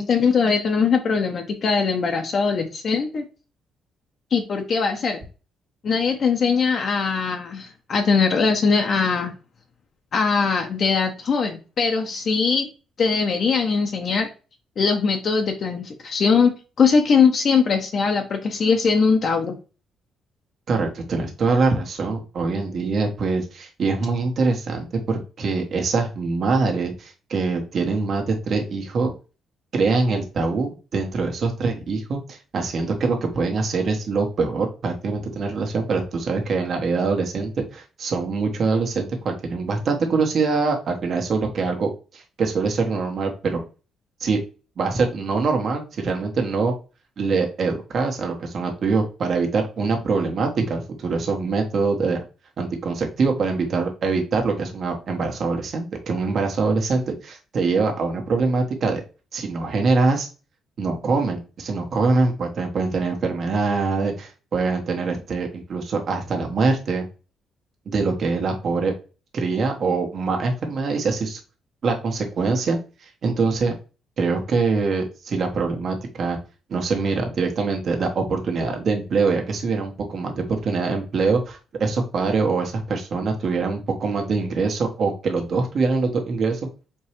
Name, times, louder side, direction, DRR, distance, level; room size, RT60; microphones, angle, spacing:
voice 1, 0.0-3.2 4.3-5.2 5.8-9.3 10.1-12.7 13.0-14.3 14.8-16.5 16.8-19.6, left 5 dB, 55° left, 4 dB, 0.7 m, -21 dB
voice 2, 20.7-29.1 29.7-43.6 44.2-44.4 44.8-46.7 47.2-52.2 52.6-59.0 59.3-60.3 60.8-67.0 67.9-68.9 69.3-71.4 71.8-72.8 73.2-73.7 74.2-76.4 76.7-86.6, right 4 dB, 55° right, 3 dB, 1.2 m, -24 dB
4.4 x 3.1 x 3.0 m, 0.33 s
cardioid pair, 90°, 0 cm